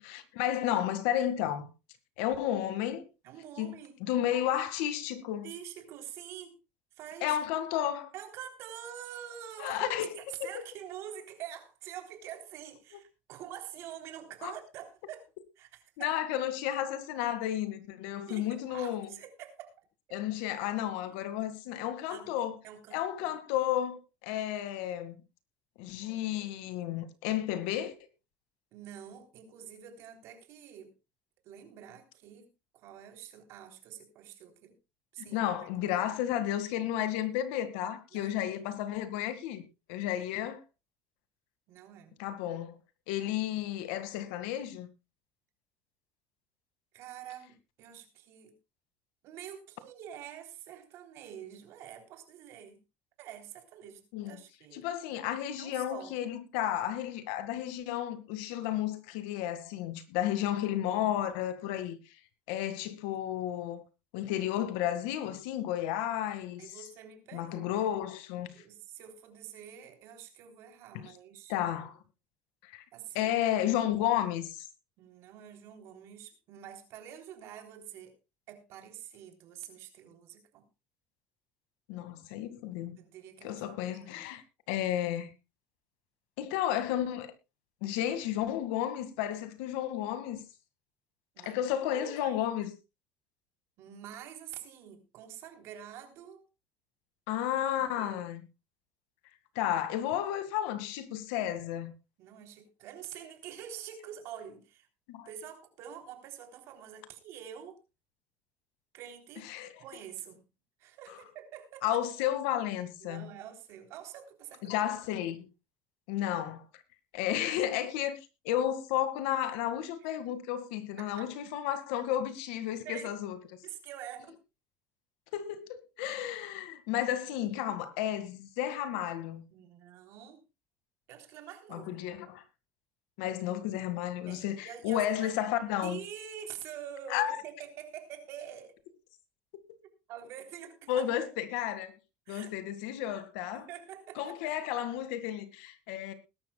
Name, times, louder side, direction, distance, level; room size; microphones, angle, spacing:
voice 1, 0.0-1.7 2.2-3.0 3.6-3.7 4.1-5.5 7.2-8.1 9.6-10.1 10.4-10.6 14.4-14.5 16.0-19.1 20.1-22.6 22.9-25.1 25.8-27.9 35.2-39.6 39.9-40.6 42.2-42.8 43.1-44.9 54.1-54.4 54.7-62.0 62.5-63.8 64.1-66.6 67.3-68.5 70.9-71.1 71.5-71.9 72.7-72.8 73.1-74.7 81.9-83.0 83.4-85.3 86.4-87.3 87.8-90.4 91.4-92.7 97.3-98.4 99.6-101.9 105.1-105.3 109.5-109.7 111.8-113.3 114.6-115.5 116.1-116.6 117.1-118.2 118.4-123.4 125.3-129.4 131.7-132.4 133.2-136.0 137.1-137.4 140.9-142.0 142.3-143.7 144.2-146.1, left 11 dB, 90° left, 2.0 m, -32 dB
voice 2, 3.2-3.9 5.4-6.6 7.0-7.4 8.1-15.3 15.6-16.2 18.3-20.2 21.0-21.1 22.1-22.3 22.6-23.3 28.7-31.0 31.4-34.7 35.1-36.2 38.1-38.8 41.7-42.1 46.9-48.5 49.2-52.8 53.2-54.9 55.6-56.2 66.6-67.9 68.5-71.5 72.9-73.3 75.0-78.2 78.5-80.7 83.0-84.3 91.3-92.5 93.8-96.5 98.0-98.3 102.2-104.9 105.3-107.8 108.9-109.5 109.8-110.4 110.8-112.0 113.0-114.8 120.0-120.1 121.0-121.2 122.8-123.1 123.6-124.3 126.1-126.2 129.5-130.4 131.1-132.0 134.3-135.4 135.8-138.8 140.1-141.3 142.3-142.5 143.5-144.6, right 9 dB, 60° right, 3.6 m, -46 dB
21.0 x 12.0 x 2.3 m
cardioid pair, 135°, 5 cm